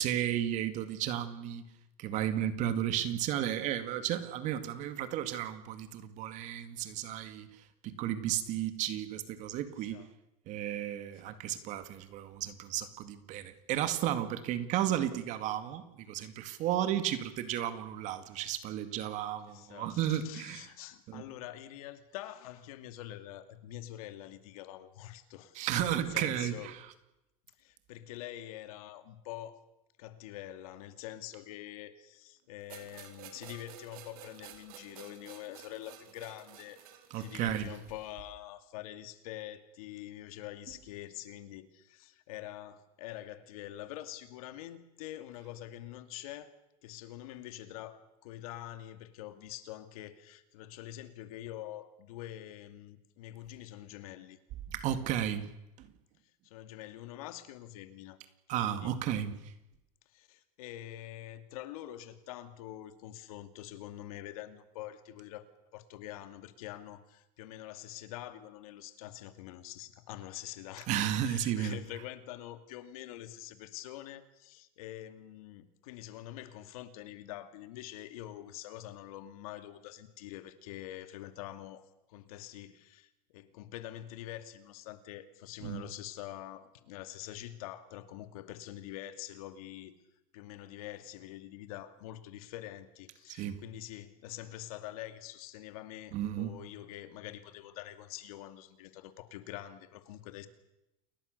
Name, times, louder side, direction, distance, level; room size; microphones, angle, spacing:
voice 1, 0.0-1.6 2.0-7.5 7.8-10.0 10.5-20.7 21.1-21.2 25.6-26.7 37.1-37.7 54.7-55.5 55.8-55.9 58.5-59.4 70.9-71.8 85.6-85.8 93.3-93.6 96.1-96.6, right 11 dB, 40° right, 2.2 m, -33 dB
voice 2, 19.5-26.8 27.6-29.6 30.0-36.8 37.1-46.5 46.8-54.4 56.4-58.2 58.6-59.0 60.1-65.5 65.7-89.9 90.3-100.5, left 13 dB, 80° left, 2.6 m, -45 dB
sound 1, 32.7-38.0, right 10 dB, 85° right, 4.3 m, -52 dB
29.0 x 21.5 x 6.8 m
supercardioid pair, 165°, 18 cm